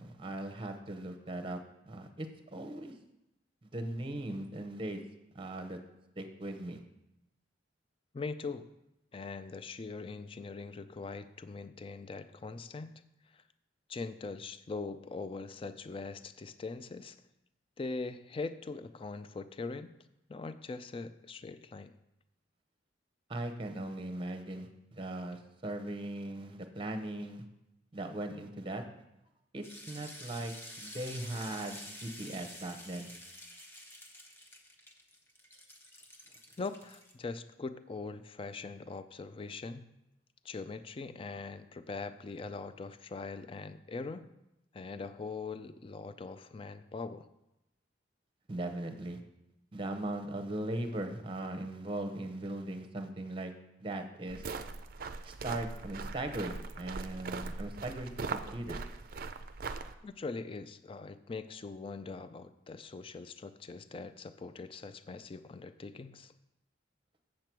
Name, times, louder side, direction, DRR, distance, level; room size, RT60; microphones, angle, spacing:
voice 1, 0.0-1.6 1.9-2.9 3.6-5.0 5.3-5.8 6.2-6.8 23.3-27.4 27.9-28.8 29.5-33.1 48.5-49.2 49.7-53.5 53.8-54.4 55.2-58.8, right 1 dB, 30° right, 6 dB, 0.8 m, -39 dB
voice 2, 8.1-8.7 9.1-12.9 13.3-13.4 13.9-17.2 17.8-19.9 20.3-21.9 36.6-39.9 40.4-44.3 44.7-47.3 60.0-66.3, left 4 dB, 30° left, 12 dB, 0.4 m, -42 dB
sound 1, 29.6-37.1, left 1 dB, 10° left, 0.9 m, -49 dB
sound 2, 54.3-59.9, right 4 dB, 50° right, 0.5 m, -40 dB
7.6 x 7.6 x 4.5 m, 0.91 s
head